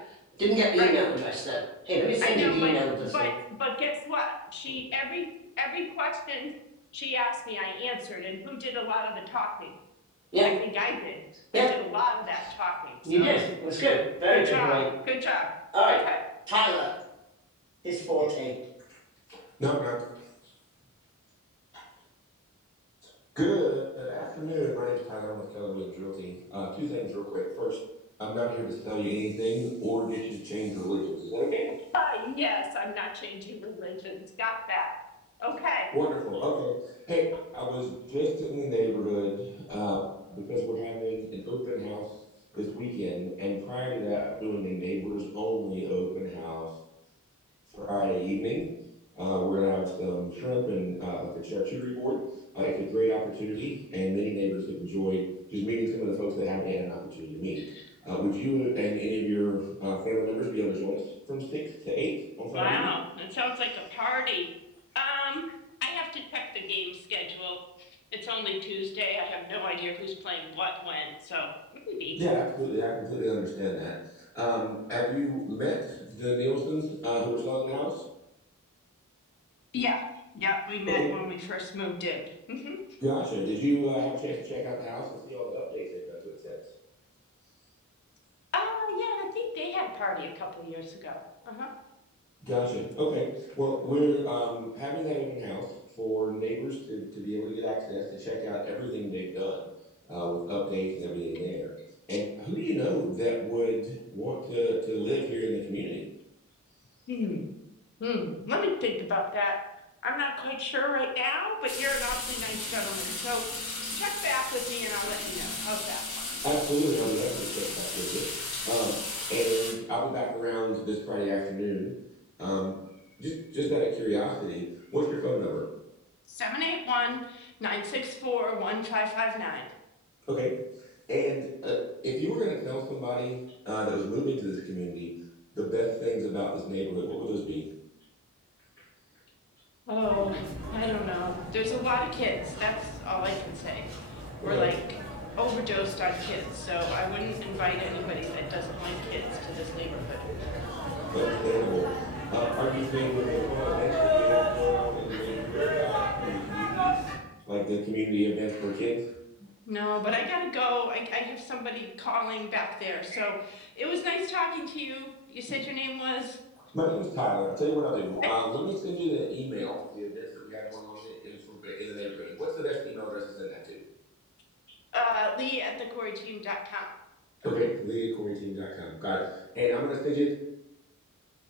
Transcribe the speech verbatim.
Didn't get the right. email address though. Hey, let me send you the email address. But, but guess what? She, every, every question she asked me, I answered, and who did a lot of the talking? Yeah. I think I did. Yeah. I did a lot of that talking. So. You did. It was good. Very good. Good job. Good job. All right. Okay. Tyler, his forte. No, no. Good afternoon. My name is Tyler. I'm with Keller Williams Realty. Uh, two things real quick. First, I'm not here to tell you anything or get you to change religions. Is that okay? Uh, yes, I'm not changing religions. Got that. Okay. Wonderful. Okay. Hey, I was just in the neighborhood uh, because we're having an open house this weekend, and prior to that, doing a neighbors only open house Friday evening. Uh, we're going to have some shrimp and uh, like a charcuterie board. Uh, it's a great opportunity, and many neighbors have enjoyed just meeting some of the folks that haven't had an opportunity to meet. Uh, would you and any of your uh, family members be able to join us from six to eight on Friday? Wow, that sounds like a party. Um, I have to check the game schedule. It's only Tuesday. I have no idea who's playing what when, so maybe. Yeah, absolutely. I completely understand that. Um, have you met the Nielsen's uh, who are selling the house? Yeah, yeah, we met okay. when we first moved in. Mm-hmm. Gotcha. Did you uh, have a chance to check out the house and see all the updates they've done to it since? Uh, yeah, I think they had a party a couple of years ago. Uh-huh. Gotcha. Okay. Well, we're um, having that open house for neighbors to, to be able to get access to check out everything they've done uh, with updates and everything there. And who do you know that would want to, to live here in the community? Hmm. Hmm. Let me think about that. I'm not quite sure right now, but you're an awfully nice gentleman. So check back with me and I'll let you know. How's that? Absolutely. I'll definitely check back with you. Um, and I'll be back around this Friday afternoon. Um, just, just out of curiosity, what's your phone number? seven eight one, nine six four, one five five nine. Okay. And uh, if you were going to tell somebody uh, that was moving to this community the best things about this neighborhood, what would those be? Oh, I don't know. There's a lot of kids. That's all I can say. We're okay. like overdosed on kids, so I wouldn't invite anybody that doesn't like kids to this neighborhood. Understandable. Uh, are you saying that there's events in the neighborhood, like the community events for kids? No, but I gotta go. I, I have somebody calling back there. So it was nice talking to you. You said your name was? My name is Tyler. I'll tell you what I'll do. Uh, let me send you the email. The events that we have going on in the neighborhood. What's the best email address to send that to? Uh, Lee at the Corey Team dot com. Okay, Lee at Corey Team dot com. Got it. And I'm going to send you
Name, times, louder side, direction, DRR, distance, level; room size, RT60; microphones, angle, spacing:
voice 1, 0.4-2.9 10.3-10.5 11.5-11.7 13.1-14.9 15.7-16.0 16.5-16.9 17.8-18.5, right 1 dB, 20° right, -7 dB, 0.6 m, -25 dB
voice 2, 2.2-2.7 3.1-3.3 3.6-5.3 5.6-6.5 6.9-9.7 10.4-11.2 11.5-13.3 14.3-14.8 15.0-15.5 15.8-16.2 31.9-34.9 35.4-35.9 57.6-57.8 62.5-64.5 64.9-65.4 65.8-71.5 71.9-72.1 79.7-80.0 80.3-82.8 88.5-91.2 91.4-91.7 102.1-102.2 107.1-107.5 108.0-109.6 110.0-113.4 113.9-116.0 126.3-129.6 139.9-140.4 140.7-143.8 144.1-144.8 145.4-150.5 159.7-166.4 168.1-168.3 174.9-176.9, left 3 dB, 50° left, 2 dB, 0.3 m, -31 dB
voice 3, 19.3-20.3 23.4-27.8 28.2-31.7 35.9-40.0 40.3-42.1 42.5-46.7 47.7-48.7 49.2-52.2 52.5-57.6 58.0-62.9 72.1-78.0 80.9-81.1 83.0-86.5 92.4-95.7 96.0-99.7 100.1-101.7 102.1-106.0 116.4-118.3 118.6-119.0 119.3-121.9 122.4-122.7 123.2-124.6 124.9-125.7 130.3-133.4 133.6-135.1 135.5-137.7 140.8-140.9 144.4-144.7 151.1-156.9 157.5-159.1 162.8-163.3 165.5-165.6 166.7-173.8 177.4-180.3, equal, 10° left, -15 dB, 0.9 m, -31 dB
sound 1, 111.7-119.7, left 2 dB, 75° left, 0.8 m, -35 dB
sound 2, 140.0-157.1, equal, 65° right, 1.0 m, -33 dB
2.4 x 2.1 x 2.6 m, 0.83 s
head